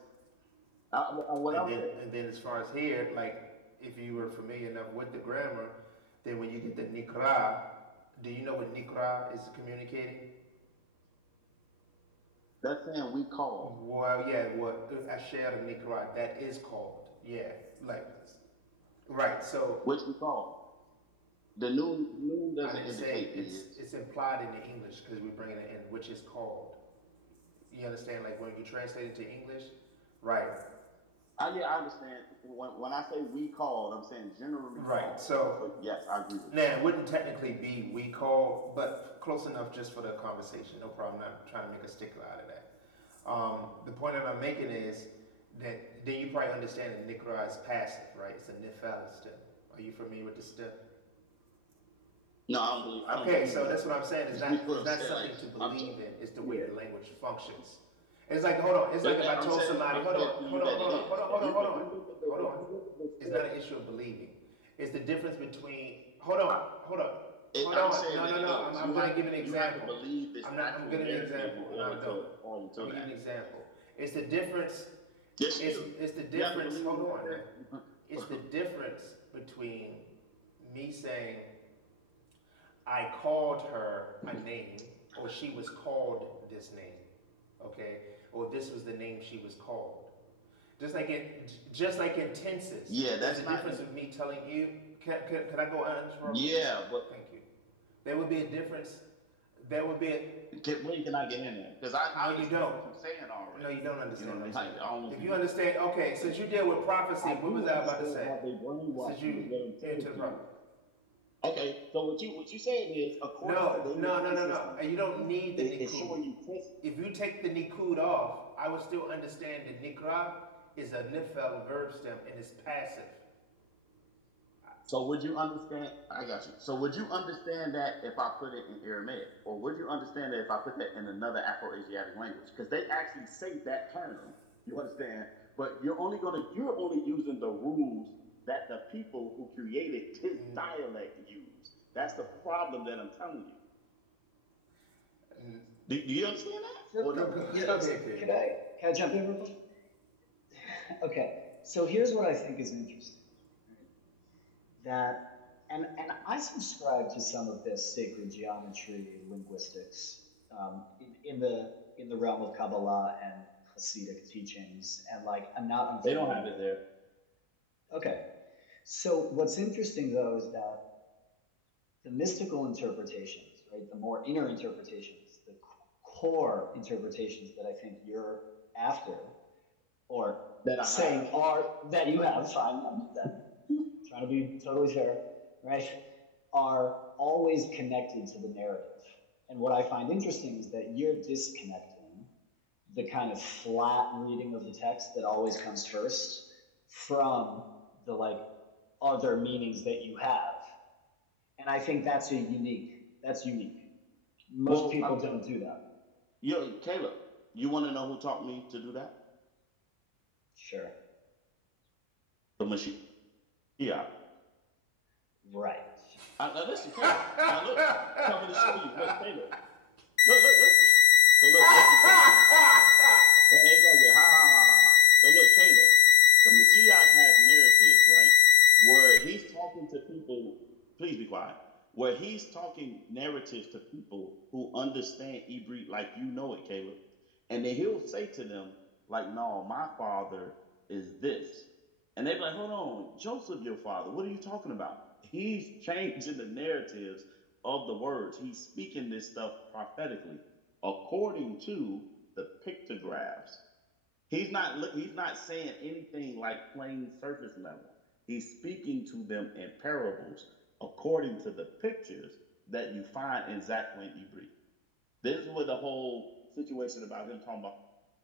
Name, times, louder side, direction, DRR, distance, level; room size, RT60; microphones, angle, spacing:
voice 1, 0.9-2.1 4.2-4.3 12.6-13.7 19.9-20.5 21.6-23.6 31.4-35.3 35.6-36.5 52.5-53.7 54.3-55.3 55.6-56.0 56.4-56.7 59.0-61.1 61.4-63.4 66.5-66.6 67.5-69.1 69.4-73.1 75.4-75.9 76.3-77.8 78.1-78.3 84.2-84.5 85.1-85.4 92.9-93.8 96.2-97.0 100.6-102.6 103.0-103.6 104.2-105.4 107.2-110.4 111.4-113.5 113.8-114.7 115.2-115.3 115.6-116.6 124.9-134.3 134.7-135.3 135.6-138.0 138.5-141.5 141.9-142.1 142.4-143.6 145.9-147.3 166.0-166.8 180.6-181.2 182.9-183.0 183.7-183.9 204.7-205.3 206.4-207.1 207.5-209.1 212.6-212.9 213.8-214.1 216.4-217.1 217.5-217.8 218.3-219.4 220.3-220.9 221.4-222.2 223.5-225.0 225.2-225.9 226.4-228.3 228.8-231.5 231.9-233.6 233.9-236.9 237.5-238.7 239.1-240.5 240.9-241.6 242.2-244.9 245.3-247.2 247.6-250.4 250.8-252.0 252.4-253.6 254.3-257.8 258.3-260.3 260.8-262.3 262.7-264.5 265.2-266.2 266.6-267.7, right 1 dB, 5° left, 2 dB, 0.3 m, -36 dB
voice 2, 1.5-3.3 3.8-5.7 6.2-7.6 8.2-10.2 13.6-18.3 19.1-19.8 22.6-26.7 27.7-29.7 30.2-30.5 34.8-35.5 36.5-38.9 39.2-42.6 42.9-45.1 45.5-49.4 49.7-50.7 52.8-57.8 58.1-61.8 62.3-62.6 63.2-64.3 64.8-65.9 66.2-66.5 66.9-67.1 67.6-69.9 70.4-72.2 72.8-74.9 75.6-75.7 76.0-77.4 78.1-80.0 80.6-81.5 82.5-87.0 87.6-90.0 90.6-93.0 93.2-94.7 95.0-96.3 97.1-97.4 98.1-99.0 99.6-100.2 102.1-102.7 103.5-104.7 105.1-108.3 109.1-109.5 109.8-110.3 113.4-116.2 116.8-118.3 118.6-120.3 120.8-123.1 140.5-140.6 145.3-145.6 147.1-148.3 216.2-216.4 216.9-219.1 221.4-223.2 226.4-226.7, right 3 dB, 85° right, -1 dB, 2.5 m, -34 dB
voice 3, 148.2-148.5 148.8-149.5 150.5-151.3 151.6-153.1 154.8-155.1 155.7-160.2 160.5-161.7 162.0-163.4 163.8-166.6 167.9-168.2 168.7-170.8 172.0-173.4 173.7-175.1 176.0-178.4 178.7-179.3 180.1-180.3 180.8-183.3 184.1-185.1 185.6-186.0 186.5-186.9 187.2-189.1 189.5-192.2 192.9-196.4 196.9-197.6 198.1-198.3 199.0-200.7 201.6-202.8 203.2-203.7 204.5-205.8 210.6-210.9 215.4-215.8 216.1-216.2, left 3 dB, 60° left, 4 dB, 1.4 m, -33 dB
sound 1, 220.2-229.2, left 10 dB, 75° left, 1.1 m, -19 dB
27.0 x 9.4 x 2.9 m, 1.2 s
omnidirectional pair, 1.7 m